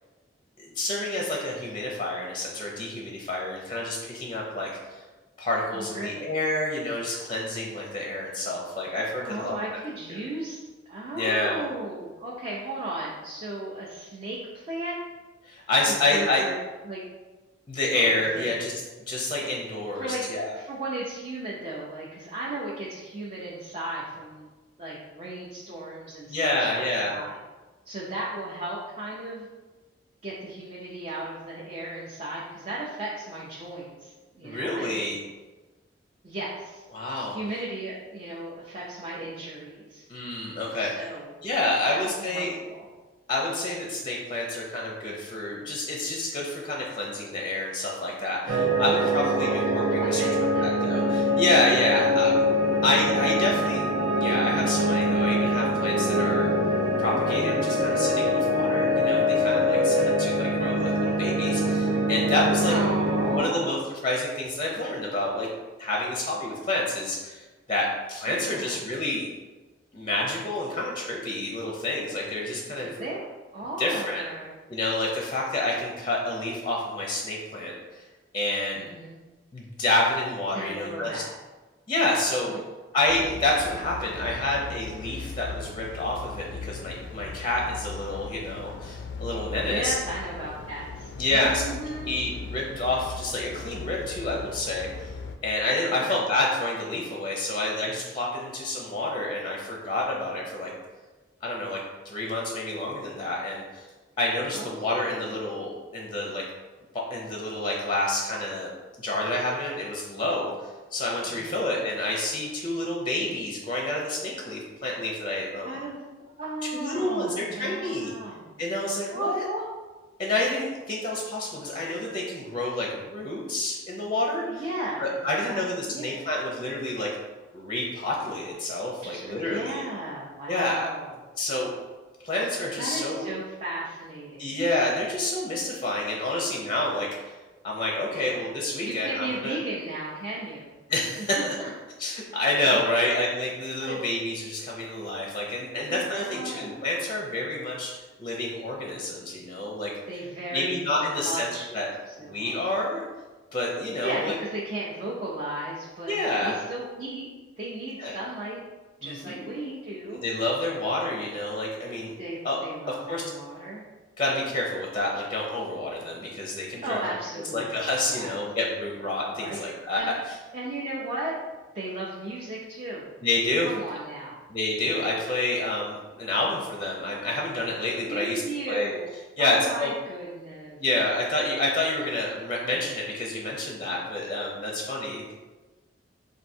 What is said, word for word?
Serving as, like, a humidifier in a sense, or a dehumidifier, and kinda just picking up, like, particles in the Great. air, you know, just cleansing, like, the air itself, like, I've heard that a Oh, lot of I that could can do use Yeah. Oh, okay, hold on. So a snake plant I s is I good I for, like the air, yeah, okay. just just, like, For, indoors, like yeah. for when it's humid, though, like 'cause I know it gets humid inside from, like, rainstorms and such Yeah, yeah. outside. So that will help kind of get the humidity out of the air inside 'cause that affects my joints, you know, and Really? Yes. Wow. Humidity, uh, you know, affects my injuries. Mm, okay. So, Yeah, I that would would be say helpful. I would say that snake plants are kind of good for just it's just good for kinda cleansing the air and stuff like that. I would probably do more research Okay. with that, though. Yeah, yeah, um, I I definitely yeah, I have so many, though, I even have plants that are propagated just kinda sitting with water, you know, they kinda, like, start to, like, grow like little babies, and that was, like, one of Aw. the most surprising things that I've learned about, like, having this hobby with plants is that plants are just really magical and kinda trippy little things, like, they're just kind of They different, are. you know, like, the fact that I can cut a leaf off of my snake plant and Mhm. dab it in water, And you know, grow just back. Yeah, so Mhm. I that's what happened, I had a leaf that was ripped off of it because my my cat is a little, you know, a little Yes, menace. I know about cats. Yes, Mhm. he ripped off just, like, a clean rip too, I will say, and I didn't I felt Right. bad throwing the leaf away, so I I just plopped it into some water, and I forgot about it for, like, I don't know, like, three months, maybe longer than that, and I noticed the water in the Okay. little in the, like, bo in the little, like, glass kinda jar that I have it in, it was low, so I went to refill it, and I see two little babies growing out of the snake leaf plant leaf that I, um Out of two little ones, Oh, they're tiny, wow. and I was like, "What?" Aw. And I didn't think that was possible 'cause I know that they can grow, like, roots in the water, but I didn't know that the Yes, snake plant would yeah. literally, like, repopulate itself, like, Just literally. yeah, Yeah, wow. so plants are That just is so so fascinating. Yeah, they're just so mystifying, and honestly now, like, I'm like, "Okay, well, this You weekend, can't be I'm a gonna" vegan now, can you? I know, right? Like like, the little babies are just coming to life, like, and and that's another thing too, Oh. plants are very much living organisms, you know, like, They maybe very not in the sense much that so we are. are, but, you know, Yeah, like because they can't vocalize, but they Yeah. still eat, they need Yeah. sunlight just like Mhm. we do. They love their water, you know, like, I mean, They o they of love their course, water. gotta be careful with that, like, don't overwater them because they can Oh, drown just like absolutely, us, you know, get root rot, things Right, like and that. and you know what? They love music too. They do. Come on now. They do, I play, um, an album for them, I I haven't done it lately, but I Do used to play you? Yeah, Oh it's my called goodness. Yeah, I thought you I thought you were gonna re mention it because you mentioned that, but, um, that's funny.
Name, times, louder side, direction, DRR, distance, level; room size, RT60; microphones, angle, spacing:
voice 1, 0.6-5.0 5.4-9.6 10.1-10.2 11.1-11.6 15.4-16.4 17.7-18.7 19.1-20.5 26.3-27.1 34.4-35.2 36.9-37.4 40.1-41.1 41.4-42.6 43.3-50.2 50.6-52.3 52.8-53.9 54.1-56.5 57.0-62.7 63.3-65.5 65.8-69.3 69.9-72.9 73.8-74.2 74.7-78.0 78.3-78.8 79.5-81.2 81.9-82.5 82.9-89.9 91.2-91.6 92.0-95.1 95.4-100.7 101.4-101.8 102.0-103.9 104.2-106.4 107.1-108.7 109.0-115.8 116.7-118.1 118.6-119.4 120.2-124.4 125.0-127.1 127.5-129.8 130.5-130.9 131.4-131.7 132.2-133.3 134.4-137.3 137.6-139.6 140.9-141.4 142.0-147.9 148.2-149.9 150.5-151.9 152.3-153.0 153.5-154.4 156.1-156.5 158.0-158.2 159.0-159.4 160.1-162.1 162.4-162.6 162.9-163.2 164.2-167.1 167.5-170.4 173.2-173.7 174.5-178.4 178.7-178.9 179.4-179.9 180.8-185.3, left 2 dB, 30° left, -2 dB, 0.5 m, -28 dB
voice 2, 5.7-6.3 9.2-10.6 10.9-15.0 15.9-16.6 16.8-17.0 17.9-18.5 19.4-19.5 20.0-24.5 24.8-27.4 27.8-29.5 30.2-35.1 36.2-36.8 37.3-40.0 40.8-41.3 41.9-42.9 48.9-49.5 49.9-50.8 51.9-52.3 62.6-63.8 68.3-68.8 72.7-73.2 73.5-74.6 78.8-79.2 80.5-81.3 82.5-82.6 89.6-92.1 95.9-96.1 104.4-105.3 111.2-111.6 115.6-116.1 116.4-118.6 119.1-119.7 124.4-126.3 129.0-131.1 132.8-134.6 138.1-138.5 138.8-140.7 141.4-141.7 142.7-143.1 143.8-144.0 145.8-147.1 150.1-151.7 152.2-152.8 154.0-157.3 157.6-158.6 159.0-160.2 162.2-163.8 166.8-168.3 169.3-169.6 170.0-170.1 170.5-171.4 171.7-173.1 173.6-174.4 178.1-179.1 179.4-180.8, right 1 dB, 35° right, -6 dB, 0.5 m, -35 dB
sound 1, 48.5-63.4, equal, 85° right, 0.6 m, -24 dB
sound 2, 83.1-95.4, left 4 dB, 80° left, 0.3 m, -39 dB
4.4 x 2.5 x 2.6 m, 1.2 s
head